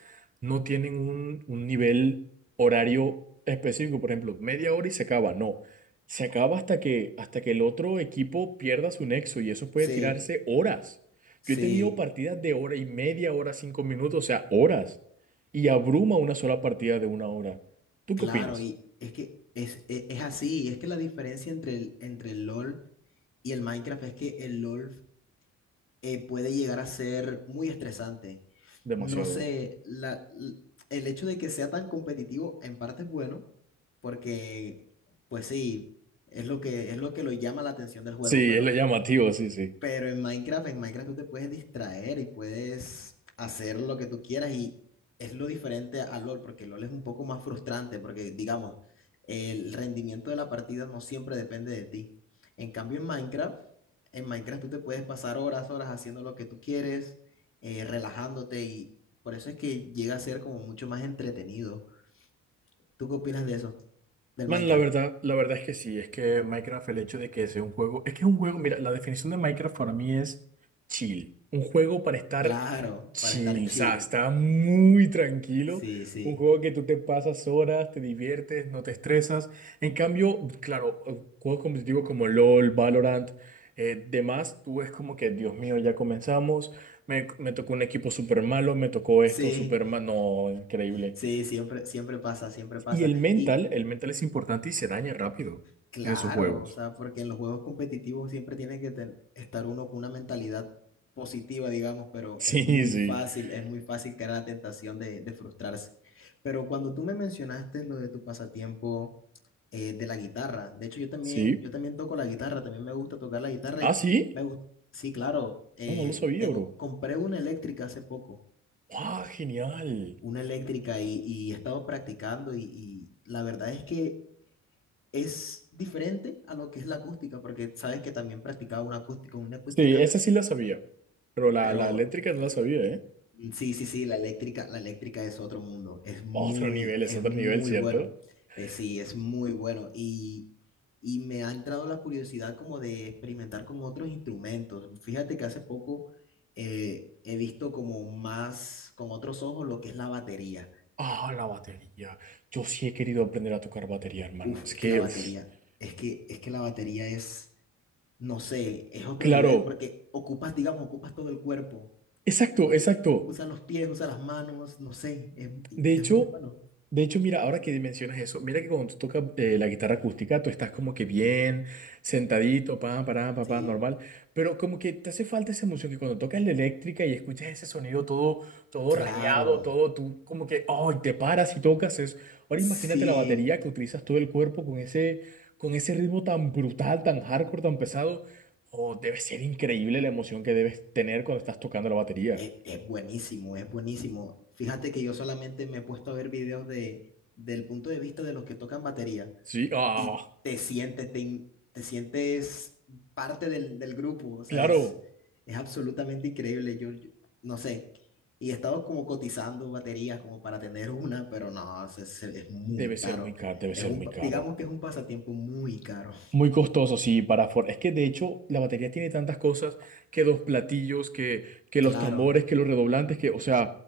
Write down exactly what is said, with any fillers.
No tienen un, un nivel horario específico, por ejemplo, media hora y se acaba. No, se acaba hasta que, hasta que el otro equipo pierda su nexo y eso puede Sí, tirarse horas. Yo he tenido sí. partidas de hora y media, hora, cinco minutos, o sea, horas. Y abruma una sola partida de una hora. ¿Tú qué Claro, opinas? y es que es, es, es así, y es que la diferencia entre el, entre el LOL y el Minecraft es que el LOL eh, puede llegar a ser muy estresante. No Demasiado. sé, la, l- el hecho de que sea tan competitivo en parte es bueno, porque pues sí, es lo que, es lo que lo llama la atención del juego, Sí, es lo pero, llamativo, sí, sí. pero en Minecraft, en Minecraft tú te puedes distraer y puedes hacer lo que tú quieras y es lo diferente al LOL, porque el LOL es un poco más frustrante, porque digamos, el rendimiento de la partida no siempre depende de ti. En cambio, en Minecraft, en Minecraft tú te puedes pasar horas, horas haciendo lo que tú quieres, eh, relajándote y por eso es que llega a ser como mucho más entretenido. ¿Tú qué opinas de eso? Del Man, la Minecraft. verdad, la verdad es que sí, es que Minecraft, el hecho de que sea un juego, es que es un juego, mira, la definición de Minecraft para mí es chill, un juego para estar Claro, para estar chill, o sea, chill. está muy tranquilo, Sí, un sí. juego que tú te pasas horas, te diviertes, no te estresas. En cambio, claro, juegos competitivos como LOL, Valorant, eh, demás, tú es como que, Dios mío, ya comenzamos, me, me tocó un equipo súper malo, me tocó esto súper Sí. malo, no, increíble. Sí, siempre, siempre pasa, siempre Y pasa. el mental, Y el mental es importante y se daña rápido en esos claro, o juegos. sea, porque en los juegos competitivos siempre tiene que ten- estar uno con una mentalidad positiva, digamos, pero es Sí, muy sí. fácil, es muy fácil caer a la tentación de, de frustrarse. Pero cuando tú me mencionaste lo de tu pasatiempo eh, de la guitarra, de hecho yo también, yo Sí. también toco la guitarra, también me gusta tocar la guitarra Ah, y me sí. gusta, sí, claro, No, no lo eh, sabía, tengo, bro. compré una eléctrica hace poco. Ah, genial. Una eléctrica y, y he estado practicando y, y la verdad es que es diferente a lo que es la acústica, porque sabes que también practicaba una acústica, una Sí, acústica, esa sí la sabía. Pero la, la pero eléctrica no la sabía, ¿eh? sí, sí, sí, la eléctrica, la eléctrica es otro mundo, es Otro nivel, muy, es es otro nivel, muy bueno. ¿cierto? Eh, sí, es muy bueno y, y me ha entrado la curiosidad como de experimentar con otros instrumentos. Fíjate que hace poco eh, he visto como más con otros ojos lo que es la batería. Ah, la batería. Yo sí he querido aprender a tocar batería, hermano. Uf, Es es que la que, uf, batería, es que, es que la batería es, no sé, es otro nivel claro. porque ocupas, digamos, ocupas todo el cuerpo. Exacto, exacto. Usa los pies, usa las manos, no sé, es, De es muy hecho, bueno. de hecho, mira, ahora que mencionas eso, mira que cuando tú tocas eh, la guitarra acústica, tú estás como que bien sentadito, pam, pam, pam, pam, Sí, normal, pero como que te hace falta esa emoción que cuando tocas la eléctrica y escuchas ese sonido todo, todo rayado, claro, todo, tú como que, oh, te paras y tocas eso. Ahora imagínate la batería que sí, utilizas todo el cuerpo con ese, con ese ritmo tan brutal, tan hardcore, tan pesado. Oh, debe ser increíble la emoción que debes tener cuando estás tocando la batería. es, es buenísimo, es buenísimo. Fíjate que yo solamente me he puesto a ver videos de, del punto de vista de los que tocan batería Sí, y ah, te sientes, te, in- te sientes parte del, del grupo, o sea, es, claro. es absolutamente increíble. Yo, yo no sé, y he estado como cotizando baterías como para tener una, pero no, es, es- es Debe muy ser muy caro. caro, debe Es ser un, muy pa- digamos caro. que es un pasatiempo muy caro. Muy costoso, sí, para... for- Es que de hecho la batería tiene tantas cosas que dos platillos, que, que los tambores, Claro. que los redoblantes, que, o sea...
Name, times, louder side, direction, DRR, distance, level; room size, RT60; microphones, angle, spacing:
voice 1, 0.0-2.2 2.6-3.2 3.5-5.5 6.1-10.9 11.5-14.9 15.5-17.6 18.1-18.5 28.9-29.4 38.3-39.7 64.5-70.3 70.9-71.3 71.5-72.5 73.1-75.8 76.2-91.1 92.9-95.6 96.0-96.6 102.4-103.1 111.4-111.6 113.8-114.2 115.9-116.7 118.9-120.1 129.8-130.8 131.4-133.0 136.3-138.1 138.5-138.6 151.0-154.5 154.8-155.3 159.2-159.6 162.3-163.2 165.8-166.3 166.9-188.2 188.7-192.4 199.5-200.2 204.5-204.9 212.8-214.4 216.3-223.7, right 4 dB, 25° right, 11 dB, 1.2 m, -27 dB
voice 2, 9.8-10.2 11.4-11.9 18.2-18.7 19.0-19.3 19.5-22.8 23.4-25.0 26.0-30.6 30.9-33.4 34.0-34.7 35.3-35.8 36.3-38.7 39.8-43.1 43.4-44.7 45.2-48.7 49.3-52.1 52.6-53.6 54.1-57.1 57.6-58.9 59.2-61.8 63.0-63.7 64.4-64.8 72.4-74.1 75.8-76.4 89.3-89.7 91.0-93.1 93.4-93.5 95.9-100.7 101.2-109.1 109.7-113.9 114.3-114.6 114.9-118.4 120.2-124.1 125.1-130.0 131.6-132.0 132.4-132.6 133.4-138.0 138.6-140.4 141.0-146.0 146.6-150.7 154.4-155.4 155.8-157.5 158.2-161.9 163.4-165.7 166.0-166.5 173.5-173.7 178.9-179.7 182.5-183.5 192.4-197.0 197.4-199.3 200.0-200.1 200.4-201.4 201.7-204.8 205.5-207.0 207.4-207.8 208.4-213.3 213.8-216.3 221.8-222.3, left 5 dB, 45° left, 4 dB, 2.5 m, -34 dB
17.5 x 9.1 x 3.9 m, 0.66 s
cardioid pair, 90°, 30 cm